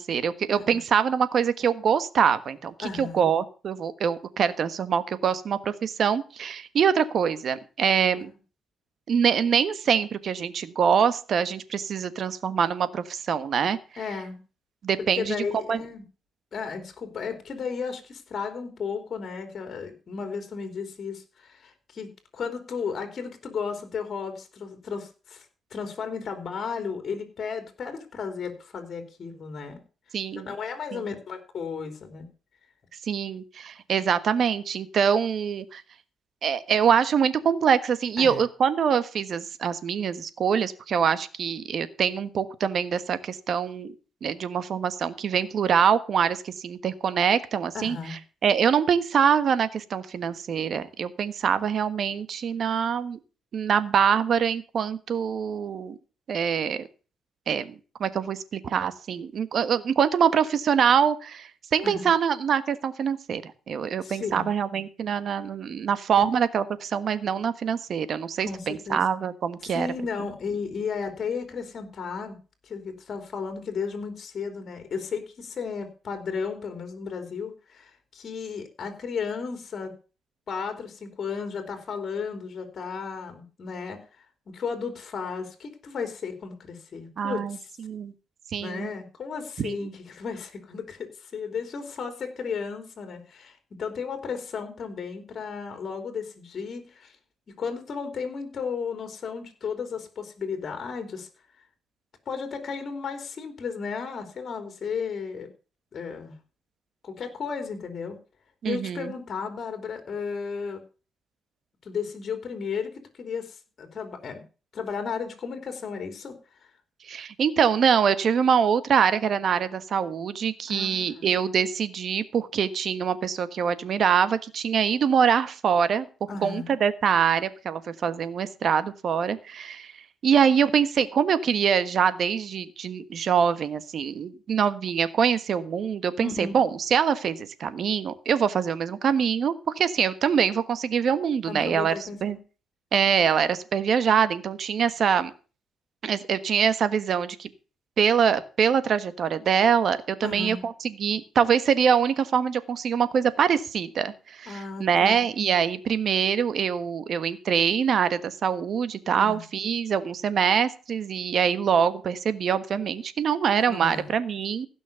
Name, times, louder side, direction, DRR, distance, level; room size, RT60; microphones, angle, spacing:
voice 1, 0.0-8.3 9.1-13.8 14.8-15.8 30.1-30.5 30.9-31.0 33.1-35.8 36.4-43.9 44.2-53.2 53.5-56.0 56.3-56.9 57.5-69.9 87.2-88.1 88.5-88.9 89.6-89.9 108.6-109.1 117.0-126.1 126.4-129.9 130.2-141.9 142.2-142.4 142.9-145.3 146.0-147.5 148.0-164.7, right 7 dB, 60° right, 13 dB, 1.3 m, -24 dB
voice 2, 2.8-3.2 14.0-14.4 15.1-16.0 16.5-25.4 25.7-29.8 30.5-32.3 38.2-38.4 47.7-48.1 61.8-62.1 64.0-64.5 68.4-69.0 69.6-72.4 72.6-79.9 80.5-84.0 84.5-87.6 88.6-97.1 97.6-101.3 102.2-105.5 105.9-106.4 107.0-108.2 108.6-110.8 111.8-112.9 113.2-114.4 114.7-116.4 120.7-121.3 126.3-126.7 136.2-136.5 141.5-142.4 150.2-150.6 154.5-155.2 159.2-159.4 163.7-164.1, left 5 dB, 50° left, 7 dB, 3.4 m, -34 dB
16.0 x 6.3 x 6.9 m, 0.35 s
cardioid pair, 90°, 0 cm